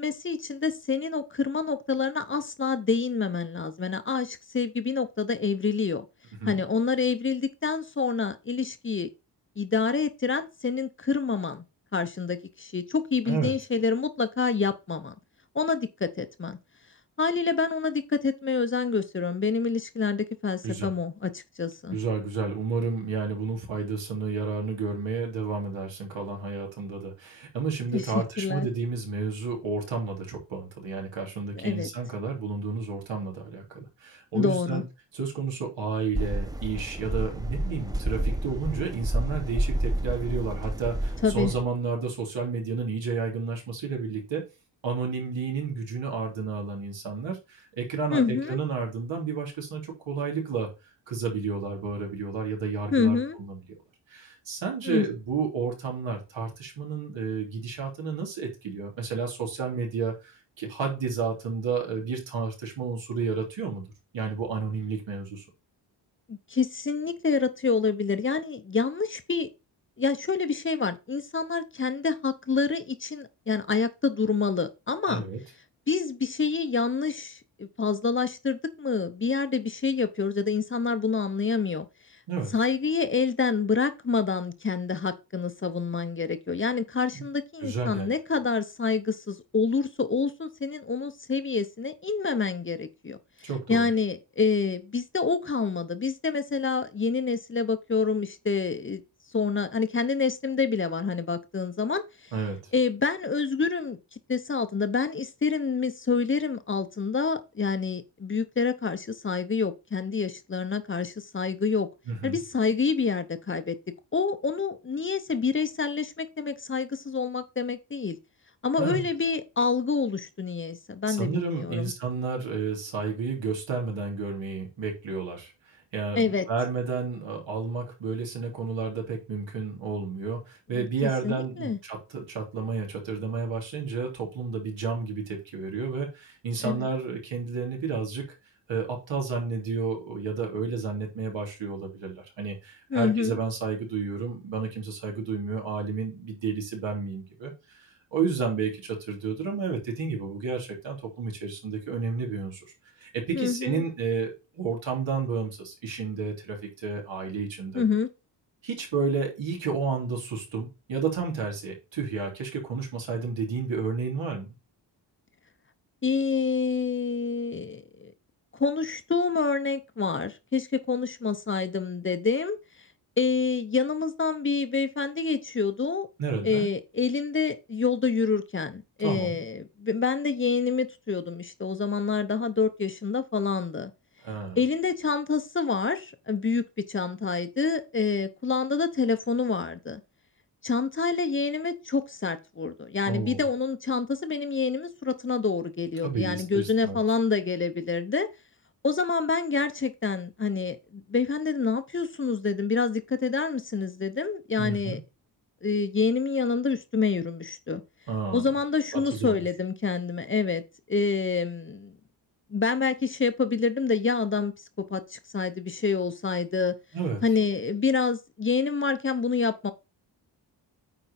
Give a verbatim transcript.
Mesi için de senin o kırma noktalarına asla değinmemen lazım. Hani, aşk, sevgi bir noktada evriliyor. Hı hı. Hani, onlar evrildikten sonra ilişkiyi idare ettiren senin kırmaman karşındaki kişiyi. Çok iyi bildiğin Evet. şeyleri mutlaka yapmaman. Ona dikkat etmen. Hâliyle ben ona dikkat etmeye özen gösteriyorum. Benim ilişkilerdeki Güzel. felsefem o açıkçası. Güzel, güzel. Umarım, yani, bunun faydasını, yararını görmeye devam edersin kalan hayatında da. Ama şimdi tartışma Teşekkürler. dediğimiz mevzu ortamla da çok bağlantılı. Yani, karşındaki insan Evet. kadar bulunduğunuz ortamla da alakalı. O Doğru. yüzden söz konusu aile, iş ya da ne bileyim trafikte olunca insanlar değişik tepkiler veriyorlar. Hatta son Tabii. zamanlarda sosyal medyanın iyice yaygınlaşmasıyla birlikte anonimliğinin gücünü ardına alan insanlar Hı ekran hı. ekranın ardından bir başkasına çok kolaylıkla kızabiliyorlar, bağırabiliyorlar ya da Hı yargılarda hı. bulunabiliyorlar. Hı. Sence bu ortamlar tartışmanın, eee, gidişatını nasıl etkiliyor? Mesela sosyal medya ki haddi zatında, eee, bir tartışma unsuru yaratıyor mudur? Yani bu anonimlik mevzusu. Kesinlikle yaratıyor olabilir. Yani, yanlış bir ya, şöyle bir şey var, insanlar kendi hakları için, yani, ayakta durmalı ama Evet. biz bir şeyi yanlış, eee, fazlalaştırdık mı, bir yerde bir şey yapıyoruz ya da insanlar bunu anlayamıyor. Evet. Saygıyı elden bırakmadan kendi hakkını savunman gerekiyor. Yani, karşındaki Güzel insan ne yaklaşım. kadar saygısız olursa olsun senin onun seviyesine inmemen gerekiyor. Çok doğru. Yani, eee, bizde o kalmadı. Bizde mesela yeni nesile bakıyorum, işte, eee, sonra, hani, kendi neslimde bile var, hani, baktığın zaman. Evet. Eee, "Ben özgürüm." kitlesi altında, "Ben isterimi söylerim." altında, yani, büyüklere karşı saygı yok, kendi yaşıtlarına karşı saygı yok. Hı Ya, hı. biz saygıyı bir yerde kaybettik. O onu niyeyse bireyselleşmek demek saygısız olmak demek değil ama öyle Evet. bir algı oluştu niyeyse. Ben de Sanırım bilmiyorum. insanlar, eee, saygıyı göstermeden görmeyi bekliyorlar. Ya, Evet. vermeden, aaa, almak böylesine konularda pek mümkün olmuyor ve bir yerden Kesinlikle. çat çatlamaya, çatırdamaya başlayınca toplum da bir cam gibi tepki veriyor ve Evet. insanlar kendilerini birazcık, eee, aptal zannediyor ya da öyle zannetmeye başlıyor olabilirler. Hani, Hı herkese hı. ben saygı duyuyorum, bana kimse saygı duymuyor, âlemin bir delisi ben miyim gibi. O yüzden belki çatırdıyordur ama evet, dediğin gibi bu gerçekten toplum içerisindeki önemli bir unsur. E, peki Hı hı. senin, eee, ortamdan bağımsız, işinde, trafikte, aile Hı içinde hı. hiç böyle iyi ki o anda sustum ya da tam tersi, "Tüh ya, keşke konuşmasaydım." dediğin bir örneğin var mı? İii, konuştuğum örnek var. "Keşke konuşmasaydım." dedim. Eee, yanımızdan bir beyefendi geçiyordu, Nereden? eee, elinde yolda yürürken. Tamam. Eee, b ben de yeğenimi tutuyordum, işte, o zamanlar daha dört yaşında falandı. Ha. Elinde çantası var, eee, büyük bir çantaydı, eee, kulağında da telefonu vardı. Çantayla yeğenime çok sert vurdu. Yani, bir de O! onun çantası benim yeğenimin suratına doğru geliyordu. Tabii, Yani, ister gözüne istemez. falan da gelebilirdi. O zaman ben gerçekten, hani, "Beyefendi" dedim, "Ne yapıyorsunuz?" dedim. "Biraz dikkat eder misiniz?" dedim. Hı hı. Yani, eee, yeğenimin yanında üstüme yürümüştü. O A! zaman da şunu Tatsız olmuş. söyledim kendime, evet, emm, ben belki şey yapabilirdim de ya adam psikopat çıksaydı, bir şey olsaydı, Evet. hani, biraz yeğenim varken bunu yapma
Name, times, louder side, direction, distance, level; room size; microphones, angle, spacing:
voice 1, 0.0-6.1 6.5-9.1 9.6-11.6 11.9-15.1 15.5-16.6 17.2-22.0 27.9-28.7 31.5-31.9 34.3-34.8 41.2-41.5 48.1-48.6 52.9-53.4 54.8-55.1 66.3-69.5 70.0-75.2 75.9-81.9 82.5-93.2 93.7-99.0 99.3-102.0 102.7-104.0 104.3-111.9 112.2-113.8 114.1-118.2 118.6-121.9 126.2-126.4 130.7-131.8 136.6-136.9 142.9-143.4 153.3-153.8 157.7-158.1 166.0-168.1 168.5-172.6 173.2-176.1 176.4-183.9 184.6-190.0 190.6-198.3 198.8-205.0 205.6-207.8 208.3-210.6 210.9-211.9 212.5-216.7 217.2-219.7, left 5 dB, 30° left, 0.7 m, -27 dB
voice 2, 21.9-34.8 35.1-44.4 44.8-50.7 51.1-53.6 54.1-63.8 64.1-65.4 75.1-75.4 82.3-82.5 87.1-87.2 87.6-88.1 93.4-93.9 102.3-102.7 112.1-112.4 118.8-119.0 121.1-138.3 138.7-152.7 153.0-157.8 158.6-164.5 176.2-176.7 179.0-179.4 184.2-184.6 193.0-193.4 196.0-197.0 204.6-205.0 208.1-208.5 208.9-209.4 216.9-217.2, right 5 dB, 90° right, 3.2 m, -31 dB
sound 1, 36.1-41.6, right 1 dB, 10° right, 0.6 m, -29 dB
9.1 x 4.5 x 4.1 m
wide cardioid pair, 155°, 44 cm